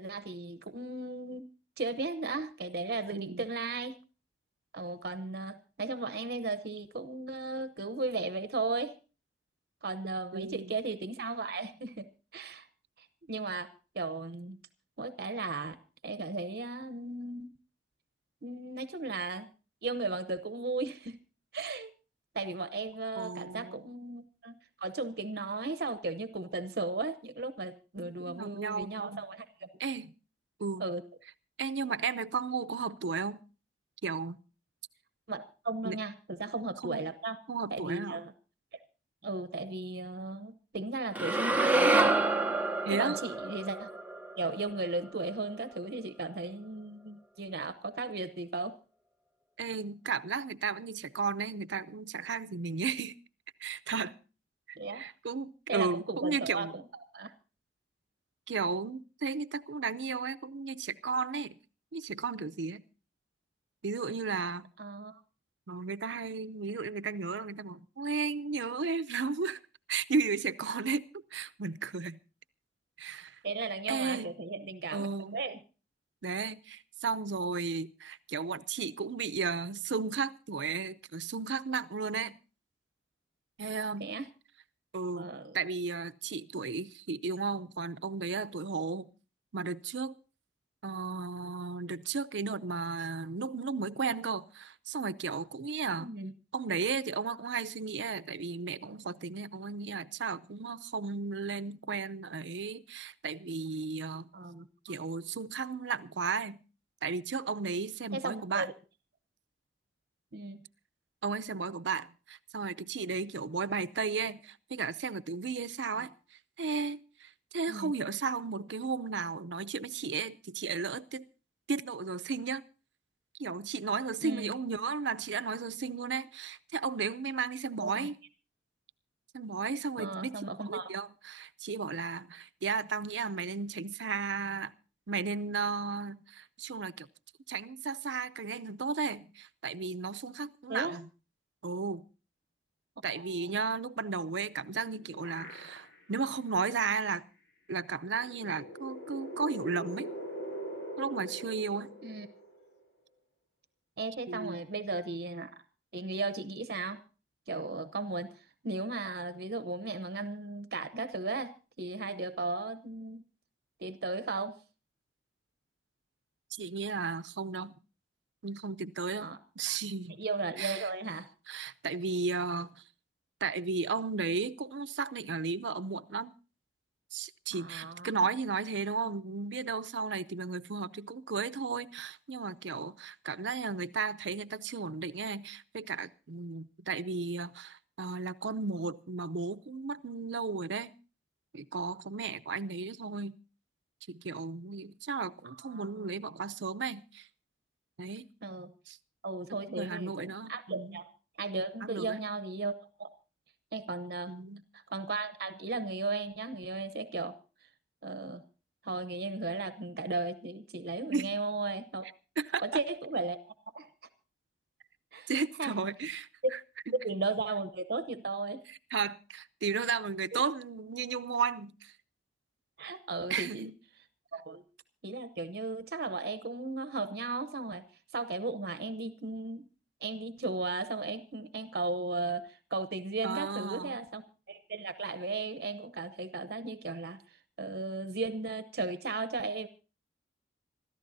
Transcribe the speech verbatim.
ra thì cũng chưa biết nữa, cái đấy là dự định tương lai. Ồ, còn ờ, nói chung bọn em bây giờ thì cũng ờ, cứ vui vẻ vậy thôi. Còn ờ, mấy chuyện kia thì tính sao vậy? Nhưng mà kiểu mỗi cái là em cảm thấy ờ, nói chung là yêu người bằng từ cũng vui. Tại vì bọn em Ờ, ờ, cảm giác cũng có chung tiếng nói, sau kiểu như cùng tần số ấy, những lúc mà đùa đùa vui hợp vui với nhau nhau xong rồi hay gặp. ê ừ Ừ, ê nhưng mà em với Quang Ngô có hợp tuổi không, kiểu bọn ông đâu nệ- nha, thực ra không hợp tuổi không lắm đâu. không hợp Tại tuổi vì hả? ờ, ừ tại vì ờ, tính ra là tuổi chung tuổi với nhau. Thế Thế á? còn chị thì sao, kiểu yêu người lớn tuổi hơn các thứ thì chị cảm thấy như nào, có khác biệt gì không? Ê, cảm giác người ta vẫn như trẻ con đấy, người ta cũng chả khác gì mình ấy. Thật. Thế á? Cũng Thế là ừ cũng cùng cũng tần như số à, kiểu cũng hợp à? kiểu thấy người ta cũng đáng yêu ấy, cũng như trẻ con ấy, như trẻ con kiểu gì ấy. Ví dụ như là Ờ, ờ, người ta hay, ví dụ như người ta nhớ là người ta bảo ôi anh nhớ em lắm. Như đứa trẻ con ấy. Buồn cười. thế là đáng yêu Ê mà, kiểu thể hiện tình ờ cảm các thứ ấy. đấy, xong rồi kiểu bọn chị cũng bị uh, xung khắc tuổi ấy, kiểu xung khắc nặng luôn ấy. Thế Thế um, á? ừ Ờ, tại vì ờ, chị tuổi khỉ đúng không, còn ông đấy là tuổi hổ. Mà đợt trước ờ, đợt trước cái đợt mà lúc lúc mới quen cơ, xong rồi kiểu cũng nghĩ ừ. là ông đấy ấy, thì ông ấy cũng hay suy nghĩ ấy, tại vì mẹ cũng khó tính ấy, ông ấy nghĩ là chắc là cũng không lên quen ấy, tại vì ờ, Ờ. kiểu xung khắc nặng quá ấy. Tại vì trước ông đấy xem Thế bói của xong bạn, rồi. Ừ. ông ấy xem bói của bạn, xong rồi cái chị đấy kiểu bói bài tây ấy, với cả xem cả tử vi hay sao ấy. Thế thế Ừ. không hiểu sao một cái hôm nào nói chuyện với chị ấy thì chị ấy lỡ tiết tiết lộ giờ sinh nhá, kiểu chị nói giờ sinh mà chị Ừ. không nhớ là chị đã nói giờ sinh luôn ấy. Thế ông đấy cũng mới mang đi xem Ôi bói, trời. xem bói xong rồi Ờ, biết xong chị bảo không bảo cái hợp. gì không? Chị bảo là yeah, tao nghĩ là mày nên tránh xa, mày nên uh, nói chung là kiểu tránh xa xa càng nhanh càng tốt ấy, tại vì nó xung khắc cũng Thế á? nặng. Ồ, Ờ. tại vì nhá lúc ban đầu ấy cảm giác như kiểu là nếu mà không nói ra ấy là là cảm giác như là cứ, cứ có hiểu lầm ấy, lúc mà chưa yêu ấy. Ừ. Em thế xong rồi bây giờ thì thì người yêu chị nghĩ sao, kiểu có muốn, nếu mà ví dụ bố mẹ mà ngăn cản các thứ ấy thì hai đứa có tiến tới không? Chị nghĩ là không đâu, không tiến tới đâu. Ờ. Yêu là yêu thôi hả? tại vì ờ, tại vì ông đấy cũng xác định là lấy vợ muộn lắm. Chỉ cứ À. nói thì nói thế đúng không, biết đâu sau này tìm được người phù hợp thì cũng cưới thôi. Nhưng mà kiểu cảm giác như là người ta thấy người ta chưa ổn định ấy, với cả ừm, tại vì ờ, là con một mà bố cũng mất lâu rồi đấy, có có mẹ của anh đấy nữa thôi, thì kiểu chắc là cũng không muốn lấy vợ quá sớm này. Đấy, Ừ. Ừ thôi người thế Hà thì Nội cũng nữa. áp Ừ, lực nhỉ. Hai đứa cũng áp cứ lực yêu ấy. nhau thì yêu. Thế còn Ừ. ờ, còn Quang à, ý là người yêu em nhá, người yêu em sẽ kiểu ờ, thôi người yêu em hứa là cả đời chỉ, chỉ lấy mình em thôi, không có chết cũng phải lấy. Chết Ha, rồi. biết biết tìm đâu ra một người tốt như tôi. Thật, tìm đâu ra một người tốt như Nhung Ngoan. Ừ thì chị, ừ, ý là kiểu như chắc là bọn em cũng hợp nhau, xong rồi sau cái vụ mà em đi em đi chùa, xong rồi em em cầu ờ, cầu tình duyên các thứ, thế là À, xong em liên lạc lại với em em cũng cảm thấy cảm giác như kiểu là ờ, duyên ờ, trời trao cho em.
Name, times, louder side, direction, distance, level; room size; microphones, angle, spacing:
voice 1, 0.0-1.5 1.8-3.9 4.7-8.9 9.8-12.1 12.3-12.7 13.0-13.7 13.9-14.6 15.0-15.8 16.0-17.5 18.4-19.5 19.8-21.2 21.5-21.9 22.3-29.7 30.8-31.0 35.3-37.4 37.7-38.3 39.2-42.0 43.0-43.9 44.4-48.7 54.8-55.1 55.7-56.8 57.1-57.3 64.8-65.2 73.4-75.6 84.0-84.3 85.2-85.6 96.0-96.3 104.3-104.7 108.1-108.7 110.3-110.6 115.9-116.1 117.7-117.9 124.2-124.5 127.8-128.1 130.0-130.9 140.7-141.0 143.1-143.6 152.0-152.3 154.0-155.5 155.9-157.0 157.5-161.5 161.8-163.2 163.8-164.5 169.2-169.4 169.6-169.8 170.2-171.3 177.5-178.1 195.4-196.1 198.4-198.7 199.2-201.1 201.4-203.1 203.7-204.4 204.7-207.3 208.0-208.4 208.8-212.1 212.6-213.9 215.1-215.3 215.6-215.7 216.4-216.5 217.0-218.6 220.3-220.4 222.8-223.7 224.3-224.6 225.0-227.8 228.1-229.7 230.0-237.2 237.6-239.7, right 3 dB, 60° right, 0.8 m, -36 dB
voice 2, 3.1-3.5 10.3-10.7 23.2-23.8 28.0-29.2 29.8-30.1 30.6-30.8 31.6-33.4 34.0-34.4 35.8-36.0 36.8-37.0 37.5-38.2 42.9-43.2 49.6-53.1 53.6-54.1 54.7-56.7 58.5-61.6 61.9-62.8 63.8-64.7 65.7-69.6 69.9-72.2 73.0-73.4 73.9-74.3 74.9-75.4 76.2-82.4 83.6-84.1 84.9-89.1 89.5-90.1 90.8-96.1 96.5-104.3 104.8-106.6 107.0-108.7 111.2-116.1 116.6-121.2 121.7-122.6 123.4-128.2 129.3-134.7 135.1-137.1 137.5-141.1 141.6-142.0 143.0-147.2 147.7-150.1 151.0-151.9 154.3-154.6 166.5-167.7 168.4-170.2 170.6-170.9 171.5-172.7 173.4-176.3 177.1-190.9 191.5-193.4 194.1-197.3 198.0-198.3 198.9-199.0 199.7-201.0 201.8-202.2 204.3-204.6 211.1-211.3 212.4-212.6 215.3-216.6 216.9-217.0 218.9-221.9 223.3-223.8 233.2-234.1, right 5 dB, 90° right, 0.6 m, -34 dB
sound 1, 41.1-45.4, right 2 dB, 10° right, 0.8 m, -28 dB
sound 2, 144.5-146.2 146.6-146.7 148.0-152.8, right 1 dB, 65° left, 7.3 m, -42 dB
26.5 x 13.5 x 2.7 m
head